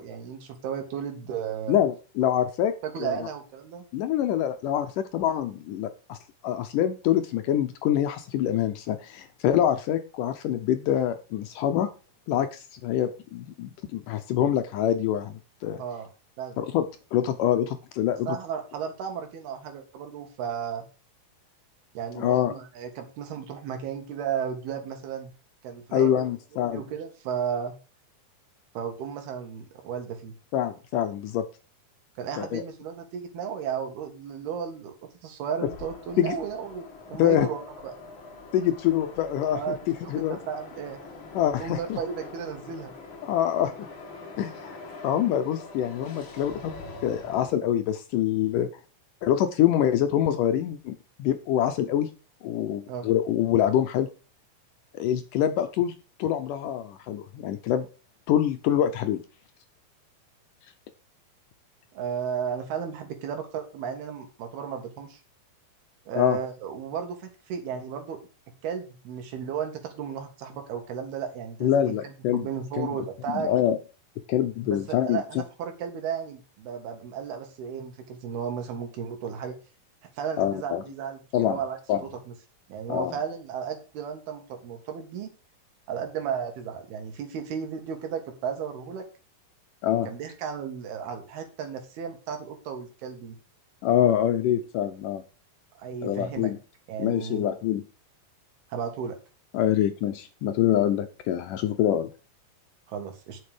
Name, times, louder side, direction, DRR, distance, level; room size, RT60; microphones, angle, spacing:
voice 1, 0.0-1.8 2.8-3.9 15.8-16.1 16.4-16.6 18.3-20.9 22.0-25.3 25.6-26.3 26.6-27.8 28.8-30.3 32.2-37.9 39.5-41.0 41.6-42.9 52.9-53.1 61.9-65.2 66.1-68.2 68.6-73.5 74.7-79.6 80.2-82.3 82.7-85.3 85.9-89.1 90.1-93.4 95.8-96.5 96.9-97.5 98.7-99.2 102.9-103.4, right 7 dB, 85° right, 5 dB, 3.9 m, -34 dB
voice 2, 1.7-2.7 3.0-3.3 3.9-6.2 6.4-11.9 12.3-15.8 16.6-16.9 17.1-18.4 22.2-22.5 25.9-26.8 30.5-31.4 32.4-32.6 36.2-36.4 37.2-37.5 38.5-40.4 41.3-42.0 43.2-43.7 44.4-44.8 45.0-46.7 47.0-48.7 49.2-52.1 52.4-54.1 54.9-55.9 56.2-57.9 58.3-59.2 66.2-66.4 71.6-72.5 72.8-72.9 73.3-73.8 74.3-75.2 80.4-80.8 81.3-81.6 81.9-82.0 82.9-83.2 89.8-90.1 93.8-95.2 96.0-96.6 97.0-97.8 99.5-102.1, left 11 dB, 75° left, 9 dB, 2.1 m, -25 dB
sound 1, 35.6-47.5, left 3 dB, 40° left, 2.0 m, -44 dB
9.9 x 6.9 x 4.9 m, 0.34 s
omnidirectional pair, 4.3 m